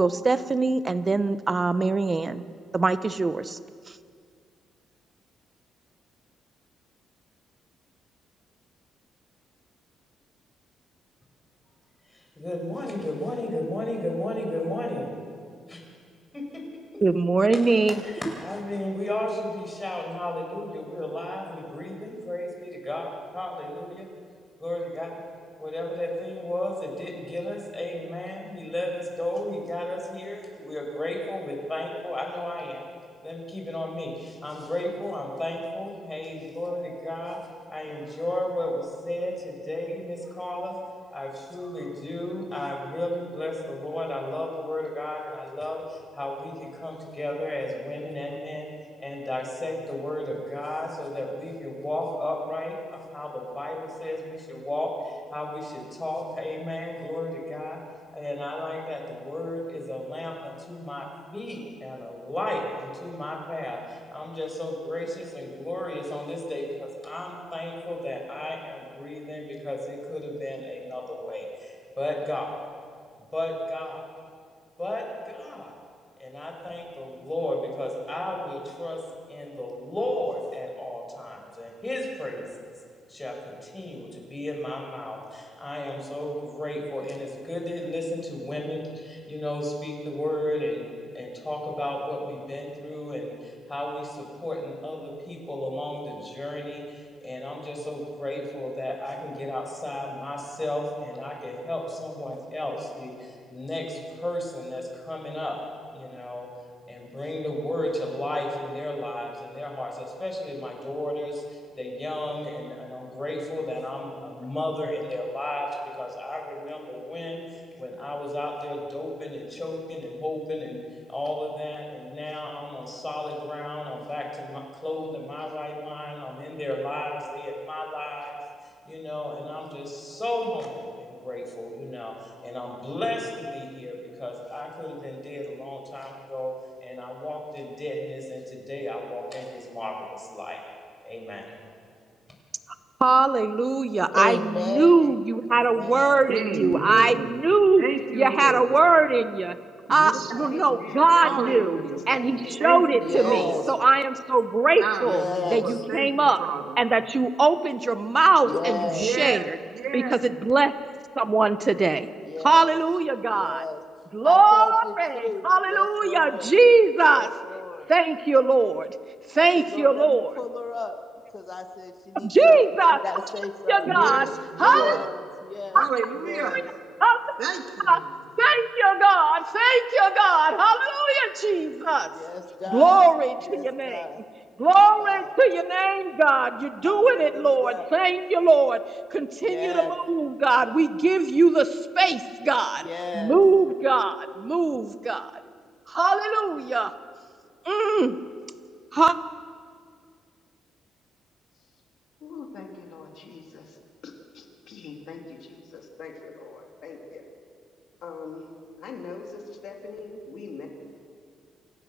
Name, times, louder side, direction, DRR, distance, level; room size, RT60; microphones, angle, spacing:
voice 1, 0.0-2.4 2.7-3.6 17.0-18.0 143.0-147.8 148.1-149.6 149.9-151.8 152.1-155.2 155.5-156.4 156.8-159.6 159.9-160.7 161.2-162.1 162.4-163.6 164.1-167.3 167.9-168.9 169.3-170.3 172.1-173.0 173.7-174.3 174.6-175.1 175.7-175.9 176.5-176.6 177.0-177.2 177.9-178.0 178.4-182.1 182.7-184.0 184.6-188.8 189.1-192.9 193.1-195.3 195.9-196.9 197.6-198.2 198.9-199.2, right 3 dB, 30° right, 13 dB, 1.0 m, -21 dB
voice 2, 12.1-15.1 15.7-15.8 16.3-16.6 17.9-24.1 24.6-25.2 25.6-32.9 33.2-37.4 37.7-40.8 41.1-48.7 49.0-57.8 58.1-61.0 61.3-72.5 73.3-74.0 74.8-75.7 76.2-79.0 79.3-82.5 83.1-90.9 91.1-105.6 105.9-106.5 106.9-115.7 116.0-128.4 128.9-136.5 136.8-140.6 141.0-141.6, left 1 dB, 15° left, 1 dB, 6.2 m, -33 dB
voice 3, 144.1-145.1 145.5-146.3 153.0-153.6 155.0-155.8 158.4-159.1 162.3-162.8 163.3-163.8 164.2-164.9 165.2-166.5 167.1-167.9 169.3-171.0 171.3-172.6 173.0-173.9 174.6-175.9 176.2-176.6 182.1-183.1 183.5-184.2 185.0-185.3 186.8-187.8 189.4-189.9 192.8-193.4, left 3 dB, 30° left, 7 dB, 1.6 m, -32 dB
voice 4, 146.3-147.3 147.8-148.8 149.9-150.5 151.2-152.0 152.6-153.7 154.8-156.8 158.9-160.2 173.8-175.0 175.7-176.6 177.4-178.1, right 6 dB, 70° right, 6 dB, 1.8 m, -30 dB
voice 5, 150.4-152.6 202.2-207.2 208.0-208.5 208.8-210.7, left 4 dB, 70° left, 2 dB, 3.1 m, -41 dB
28.5 x 14.5 x 6.5 m, 2.1 s
cardioid pair, 90°, 0 cm